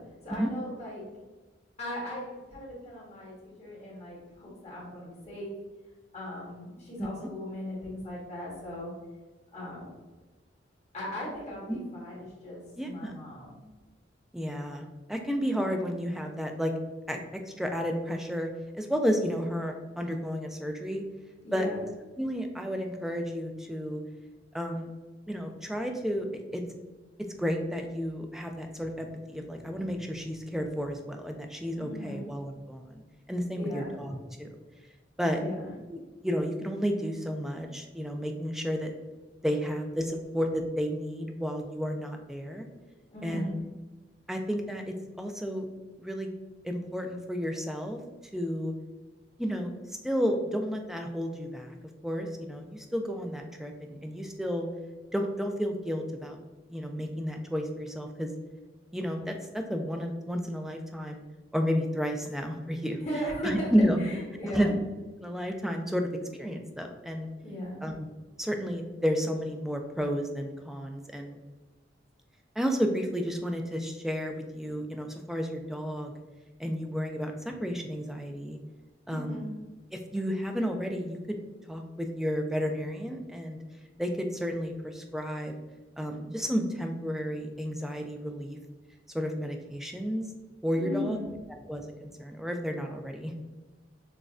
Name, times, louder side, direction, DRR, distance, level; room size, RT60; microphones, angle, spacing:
voice 1, 0.2-1.0 1.8-5.5 6.1-8.9 9.5-9.9 10.9-13.6 21.4-21.8 31.8-32.2 33.5-33.9 35.4-35.7 43.1-43.5 63.0-64.6 67.4-67.8 79.2-79.5 90.7-91.2, left 1 dB, 35° left, -6 dB, 1.5 m, -38 dB
voice 2, 12.8-13.1 14.3-16.7 17.1-17.2 17.5-18.5 18.8-21.0 21.5-21.7 22.2-24.0 24.5-24.9 25.3-26.3 26.5-26.6 27.4-33.0 33.3-34.5 35.2-35.4 35.9-38.9 39.4-42.7 43.2-43.6 44.3-44.8 45.2-45.7 46.0-46.3 46.6-48.0 48.3-48.7 49.4-49.7 50.0-51.8 52.0-54.7 55.1-56.4 56.7-58.3 58.9-61.2 61.5-63.0 63.4-64.0 64.4-64.8 65.2-66.1 66.4-67.3 67.8-68.1 68.4-71.4 72.6-76.1 76.6-78.6 79.1-79.4 80.1-81.4 81.7-83.6 84.0-85.6 86.0-88.6 89.1-90.2 90.6-91.2 91.5-93.3, equal, ahead, 4 dB, 0.3 m, -32 dB
6.2 x 2.2 x 2.5 m, 1.3 s
head